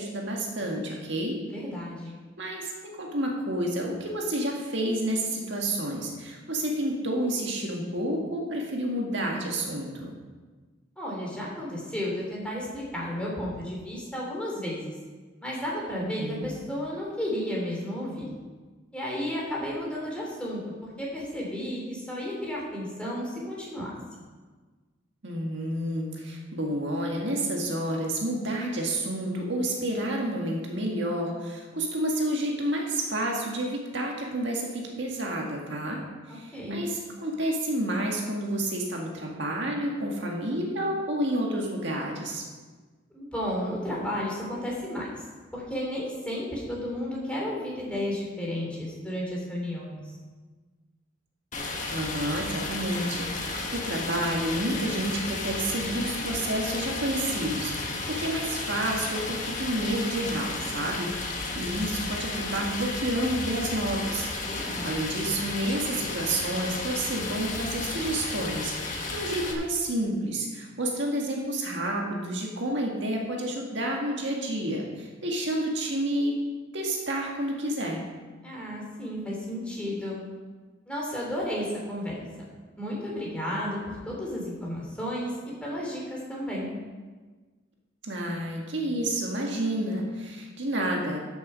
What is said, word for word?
ajuda bastante, ok? Mas me conta uma coisa, o que você já fez nessas situações? Você tentou insistir um pouco ou preferiu mudar de assunto? Olha, já aconteceu de eu tentar explicar o meu ponto de vista algumas vezes, mas dava para ver que a Uhum. pessoa não queria mesmo ouvir. E aí acabei mudando de assunto, porque percebi que só ia criar tensão se continuasse. Hum, bom, olha, nessas horas, mudar de assunto ou esperar um momento melhor costuma ser o jeito mais fácil de evitar que a conversa fique pesada, tá? Ok. Mas acontece mais quando você está no trabalho, com família ou em outros lugares? Bom, no trabalho isso acontece mais, porque nem sempre todo mundo quer ouvir ideias diferentes durante as reuniões. Aham, exatamente. No trabalho, muita gente prefere seguir os processos já conhecidos, porque é mais fácil ou porque tem medo de errar, sabe? E isso pode acabar bloqueando ideias novas. Além disso, nessas situações, pode ser bom trazer sugestões de um jeito mais simples, mostrando exemplos rápidos de como a ideia pode ajudar no dia a dia, deixando o time testar quando quiser. Ah, sim, faz sentido. Nossa, eu adorei essa conversa. Muito obrigada por todas as informações e pelas dicas também. Ai, que isso, imagina. De nada.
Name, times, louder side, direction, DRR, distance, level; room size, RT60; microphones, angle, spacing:
voice 1, 0.0-1.4 2.4-2.7 3.0-10.1 16.0-16.5 25.2-36.0 36.3-42.4 51.9-61.2 61.6-76.4 76.7-78.0 88.0-91.2, right 1 dB, 60° right, -1 dB, 1.8 m, -30 dB
voice 2, 1.5-2.2 11.0-14.9 15.4-18.3 18.9-23.9 36.5-36.8 43.1-45.1 45.5-50.0 64.4-64.9 78.4-80.2 80.9-82.2 82.8-85.3 85.6-86.7, equal, 5° left, -4 dB, 3.1 m, -33 dB
Stream, 51.5-69.5, left 3 dB, 40° left, 1.5 m, -33 dB
13.5 x 7.1 x 5.5 m, 1.4 s
head